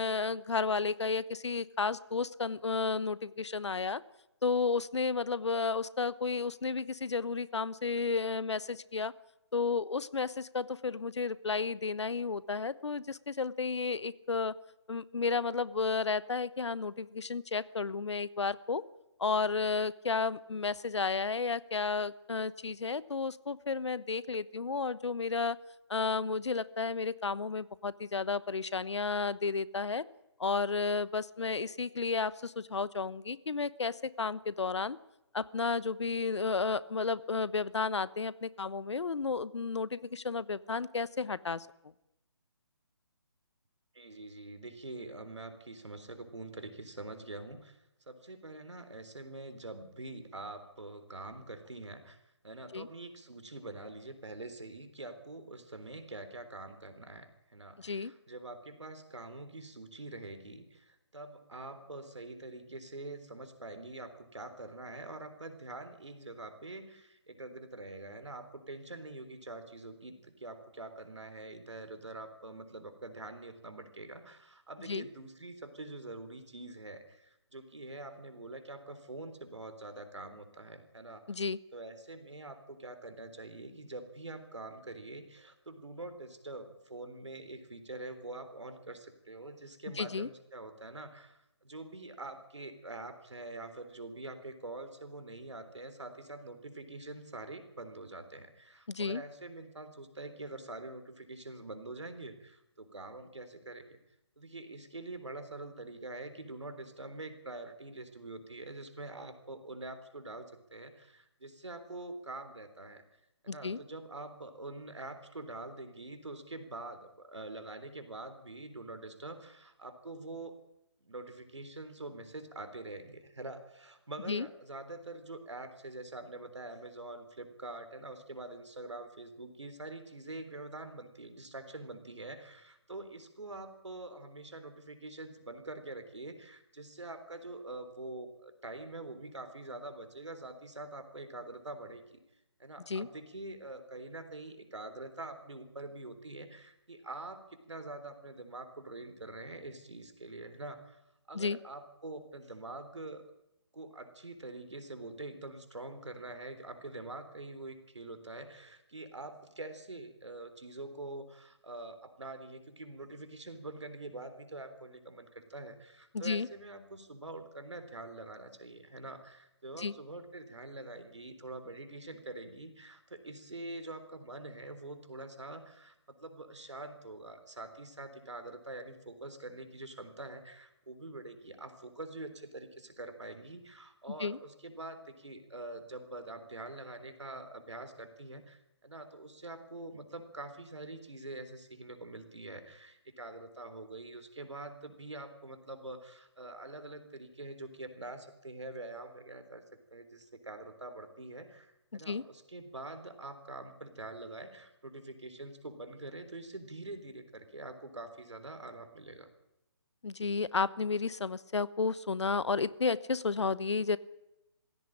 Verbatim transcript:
घर वाले का या किसी खास दोस्त का अ, नोटिफिकेशन आया, तो उसने मतलब अ, उसका कोई उसने भी किसी ज़रूरी काम से अ, मैसेज किया, तो उस मैसेज का तो फिर मुझे रिप्लाई देना ही होता है। तो जिसके चलते ये एक उम, मेरा मतलब अ, रहता है कि हाँ, नोटिफिकेशन चेक कर लूँ मैं एक बार को, और अ, क्या मैसेज आया है या क्या अ, चीज़ है, तो उसको फिर मैं देख लेती हूँ। और जो मेरा अ, मुझे लगता है मेरे कामों में बहुत ही ज़्यादा परेशानियाँ दे देता है। और अ, बस मैं इसी के लिए आपसे सुझाव चाहूँगी कि मैं कैसे काम के दौरान अपना जो भी अ अ, मतलब अ, व्यवधान आते हैं अपने कामों में, वो नो नोटिफ़िकेशन और व्यवधान कैसे हटा सकूँ? जी, जी, जी। देखिए, अब मैं आपकी समस्या को पूर्ण तरीके से समझ गया हूँ। सबसे पहले ना ऐसे में जब भी आप काम करती हैं, है ना? तो जी, अपनी एक सूची बना लीजिए पहले से ही कि आपको उस समय क्या-क्या काम करना है, है ना? जी, जब आपके पास कामों की सूची रहेगी, तब आप सही तरीके से समझ पाएँगी आपको क्या करना है और आपका ध्यान एक जगह पे एकाग्रित रहेगा, है ना? आपको टेंशन नहीं होगी चार चीज़ों की त कि आपको क्या करना है, इधर-उधर आप मतलब आपका ध्यान नहीं उतना भटकेगा। अब देखिए जी, दूसरी सबसे जो ज़रूरी चीज़ है, जो कि है आपने बोला कि आपका फ़ोन से बहुत ज़्यादा काम होता है, है ना? जी, तो ऐसे में आपको क्या करना चाहिए कि जब भी आप काम करिए, तो डू नॉट डिस्टर्ब फ़ोन में एक फ़ीचर है वो आप ऑन कर सकते हो, जिसके जी, जी, माध्यम से क्या होता है ना, जो भी आपके ऐप्स हैं या फिर जो भी आपके कॉल्स हैं वो नहीं आते हैं, साथ ही साथ नोटिफ़िकेशन सारे बंद हो जाते हैं। मगर जी, ऐसे में इंसान सोचता है कि अगर सारे नोटिफ़िकेशंस बंद हो जाएँगे, तो काम हम कैसे करेंगे? तो देखिए इसके लिए बड़ा सरल तरीका है कि डू नॉट डिस्टर्ब में एक प्रायोरिटी लिस्ट भी होती है, जिसमें आप उन ऐप्स को डाल सकते हैं, जिससे आपको काम रहता है। है ना? जी, तो जब आप उन ऐप्स को डाल देंगी, तो उसके बाद अ, लगाने के बाद भी डू नॉट डिस्टर्ब आपको वो नोटिफ़िकेशंस और मैसेज आते रहेंगे, है ना? मगर जी, ज़्यादातर जो ऐप्स हैं जैसे आपने बताया अमेज़न, फ्लिपकार्ट, है ना? उसके बाद इंस्टाग्राम, फ़ेसबुक ये सारी चीज़ें एक व्यवधान बनती है, एक डिस्ट्रैक्शन बनती है। तो इसको आप अ, हमेशा नोटिफ़िकेशंस बंद करके रखिए, जिससे आपका जो अ, वो टाइम है वो भी काफ़ी ज़्यादा बचेगा, साथ ही साथ आपका एकाग्रता बढ़ेगी, है ना? जी, अब देखिए अ, कहीं न कहीं एकाग्रता अपने ऊपर भी होती है कि आप कितना ज़्यादा अपने दिमाग को ट्रेन कर रहे हैं इस चीज़ के लिए, है ना? अगर जी, आपको अपने दिमाग को अच्छी तरीके से बोलते हैं एकदम स्ट्रॉन्ग करना है, कि आपके दिमाग का ही वो एक खेल होता है कि आप कैसे अ, चीज़ों को अ, अपना रही है क्योंकि नोटिफ़िकेशंस बंद करने के बाद भी तो ऐप खोलने का मन करता है। तो जी, ऐसे में आपको सुबह उठकर ना ध्यान लगाना चाहिए, है ना? जब आप जी, सुबह उठकर ध्यान लगाएँगी, थोड़ा मेडिटेशन करेंगी, तो इससे जो आपका मन है वो थोड़ा-सा मतलब शांत होगा। साथ ही साथ एकाग्रता यानी फ़ोकस करने की जो क्षमता है, वो भी बढ़ेगी। आप फ़ोकस भी अच्छे तरीके से कर पाएँगी और जी, उसके बाद देखिए अ, जब आप ध्यान लगाने का अभ्यास करती हैं, है ना? तो उससे आपको मतलब काफ़ी सारी चीज़ें ऐसे सीखने को मिलती है। एकाग्रता हो गई, उसके बाद भी आप मतलब अ, अलग-अलग तरीके हैं जो कि अपना सकते हैं, व्यायाम वगैरह कर सकते हैं जिससे एकाग्रता बढ़ती है, है ना? जी, उसके बाद आप काम पर ध्यान लगाएँ, नोटिफ़िकेशंस को बंद करें, तो इससे धीरे-धीरे करके आपको काफ़ी ज़्यादा आराम मिलेगा। जी, आपने मेरी समस्या को सुना और इतने अच्छे सुझाव दिए ज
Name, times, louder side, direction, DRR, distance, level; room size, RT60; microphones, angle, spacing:
voice 1, 0.0-4.0 4.4-9.1 9.5-14.5 14.9-18.8 19.2-25.6 25.9-30.0 30.4-35.0 35.3-41.7 52.7-52.9 57.8-58.1 74.9-75.0 81.3-81.6 90.0-90.3 98.9-99.2 113.5-113.8 124.3-124.5 142.9-143.1 151.3-151.6 166.1-166.5 169.8-169.9 184.2-184.4 201.9-202.2 210.0-214.0, left 4 dB, 75° left, 18 dB, 1.0 m, -32 dB
voice 2, 43.9-81.4 81.7-104.0 104.4-113.0 113.4-120.6 121.0-142.2 142.6-151.0 151.3-153.2 153.7-199.6 199.9-209.3, right 2 dB, 90° right, 9 dB, 3.8 m, -45 dB
19.5 x 16.0 x 9.9 m, 0.89 s
figure-of-eight pair, 155°, 15 cm